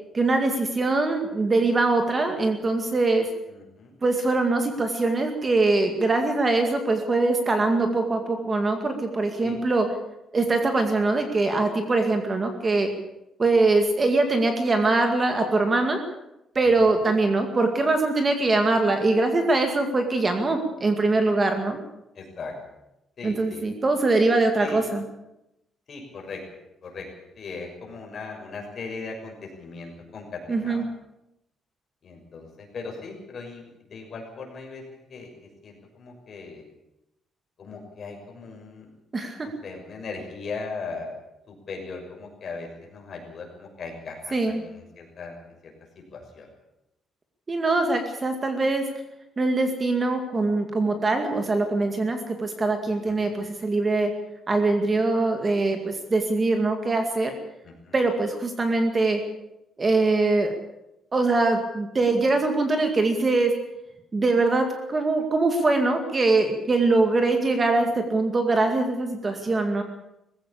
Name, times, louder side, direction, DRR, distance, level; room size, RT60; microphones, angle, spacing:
voice 1, 0.1-3.3 4.0-9.9 10.3-12.9 13.4-16.0 16.6-21.8 23.2-25.0 30.5-30.8 39.1-39.5 44.3-44.6 47.5-48.9 49.4-54.1 54.5-57.3 57.9-59.2 59.8-60.5 61.1-63.5 64.1-69.8, right 3 dB, 25° right, 5 dB, 2.2 m, -22 dB
voice 2, 3.5-4.0 9.4-9.6 16.6-17.0 17.3-17.4 22.1-22.5 23.2-23.6 24.6-24.8 25.9-26.4 26.8-27.1 27.3-30.8 32.0-34.8 35.1-36.6 37.6-38.9 39.4-41.1 41.5-46.5 53.0-53.5 57.6-58.0, left 4 dB, 40° left, 1 dB, 6.2 m, -39 dB
20.0 x 16.0 x 8.5 m, 0.87 s
cardioid pair, 165°, 0 cm